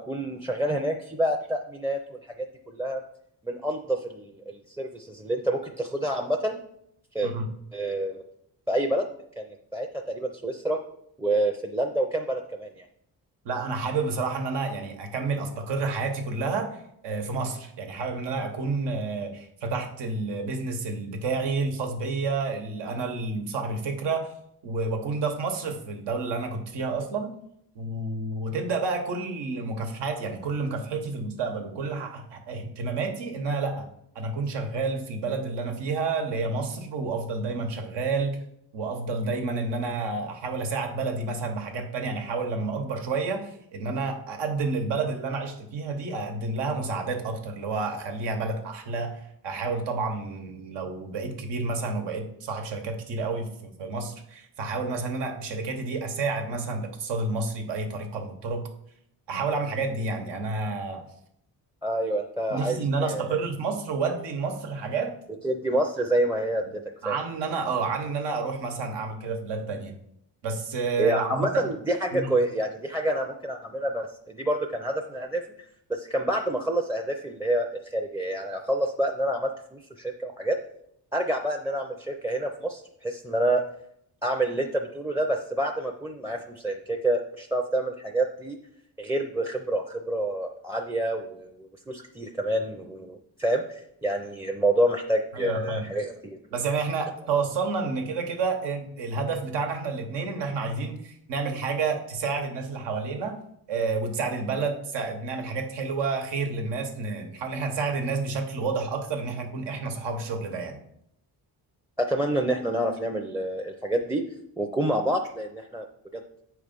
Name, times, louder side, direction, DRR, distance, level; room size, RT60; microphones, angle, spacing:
voice 1, 0.0-3.0 3.4-6.6 7.1-7.3 7.7-8.2 8.7-9.0 9.4-10.8 11.2-12.9 61.8-63.4 65.4-66.7 67.1-67.2 71.0-75.4 75.9-77.7 77.9-80.6 81.1-83.6 84.2-88.6 89.0-96.4 112.1-114.2 114.6-115.9, right 1 dB, 5° right, 4 dB, 0.5 m, -28 dB
voice 2, 13.4-24.3 24.6-27.3 27.7-33.9 34.1-38.4 38.7-58.6 59.3-61.1 62.5-65.1 66.6-66.7 67.0-69.9 70.4-71.7 72.1-72.3 95.3-95.9 96.5-103.4 103.7-110.8, right 4 dB, 90° right, 4 dB, 1.1 m, -30 dB
7.7 x 3.3 x 5.2 m, 0.74 s
cardioid pair, 100°, 41 cm